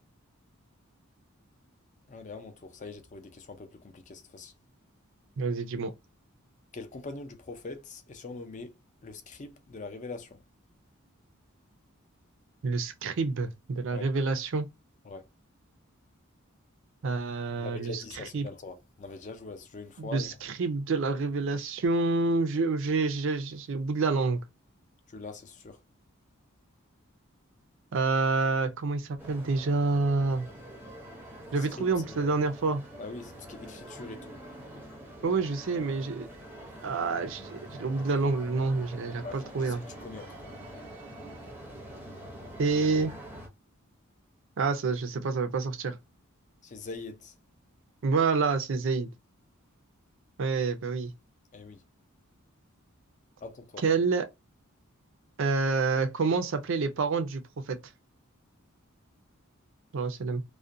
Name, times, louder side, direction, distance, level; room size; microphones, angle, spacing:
voice 1, 2.1-4.5 6.7-8.7 9.0-10.4 13.9-14.1 15.0-15.3 17.6-20.4 25.1-25.8 31.6-32.3 33.0-34.4 39.2-40.5 46.6-47.3 51.5-51.8 53.4-53.8, left 3 dB, 35° left, 0.5 m, -43 dB
voice 2, 5.4-5.9 12.6-14.7 17.0-18.0 18.3-18.5 20.0-24.4 27.9-30.5 31.5-32.8 35.2-36.3 36.8-39.8 42.6-43.1 44.6-46.0 48.0-49.1 50.4-51.1 53.8-54.3 55.4-57.4 57.7-57.8 59.9-60.4, right 4 dB, 60° right, 0.4 m, -28 dB
sound 1, 29.2-43.5, right 1 dB, 10° right, 0.6 m, -45 dB
2.4 x 2.1 x 2.5 m
head